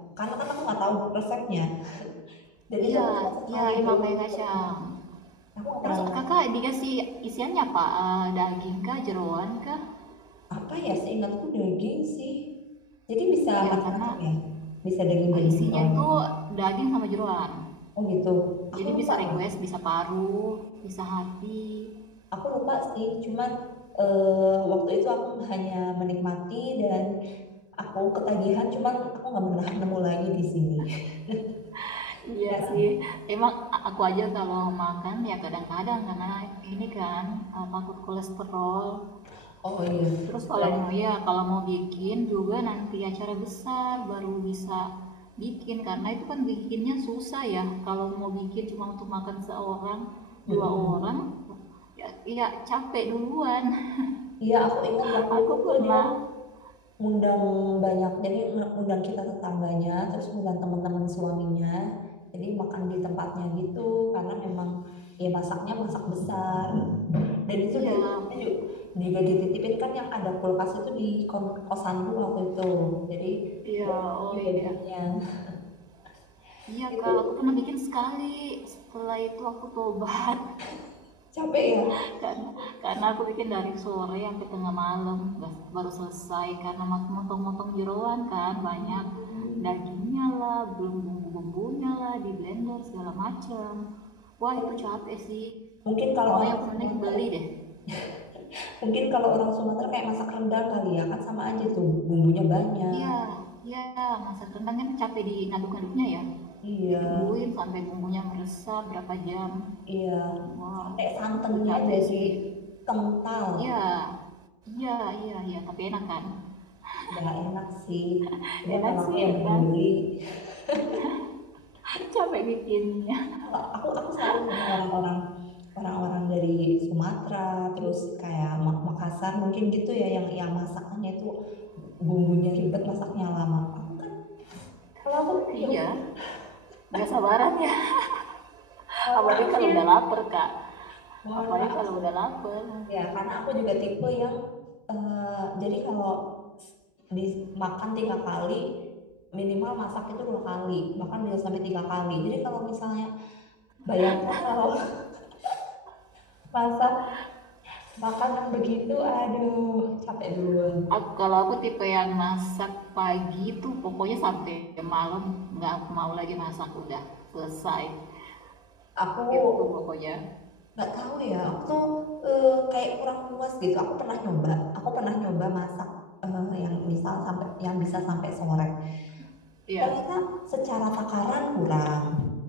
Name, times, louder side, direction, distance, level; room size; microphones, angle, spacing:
voice 1, 0.2-2.4 2.7-4.1 4.5-4.6 5.6-6.3 10.5-12.4 13.1-13.9 14.2-14.4 14.8-16.2 18.0-19.4 22.3-23.6 23.9-27.4 27.8-31.5 32.1-32.9 39.3-40.3 40.6-40.7 50.5-51.0 54.4-56.0 57.0-61.9 62.3-64.9 65.2-68.0 68.3-73.5 73.8-74.0 74.3-75.6 76.4-77.2 80.6-80.7 81.3-82.0 88.8-89.7 94.8-94.9 95.8-96.5 96.8-97.2 97.9-103.2 106.6-107.3 109.9-110.5 110.8-112.4 112.9-113.7 117.1-118.3 118.6-121.1 121.9-122.1 123.5-125.3 125.8-131.4 131.8-134.2 134.5-134.7 135.0-136.5 136.9-137.1 139.0-139.8 141.2-142.0 142.8-144.4 144.9-146.3 147.1-148.8 149.3-153.4 153.9-155.0 155.4-155.7 156.5-157.1 157.6-160.9 169.0-169.6 170.8-175.9 176.2-179.2 179.8-182.3, left 3 dB, 30° left, 8.0 m, -27 dB
voice 2, 2.8-5.0 5.8-9.9 13.6-14.2 15.3-17.7 18.7-21.9 22.7-22.8 31.7-39.0 40.3-44.9 45.4-50.1 50.5-51.6 52.0-54.2 55.0-56.2 67.7-68.3 73.6-74.8 76.7-78.6 78.9-80.8 81.9-93.9 94.4-95.5 96.3-97.5 102.9-106.3 106.9-109.7 110.5-111.0 111.3-112.4 113.6-114.2 114.7-116.3 116.8-117.3 118.4-119.7 121.0-121.3 121.8-123.5 124.2-124.8 135.0-135.1 135.5-136.3 136.9-138.4 138.9-143.1 154.0-154.6 157.1-157.3 160.9-168.4 169.6-170.3 179.7-179.9, right 4 dB, 20° right, 2.7 m, -29 dB
24.0 x 16.0 x 9.5 m
figure-of-eight pair, 105°, 21 cm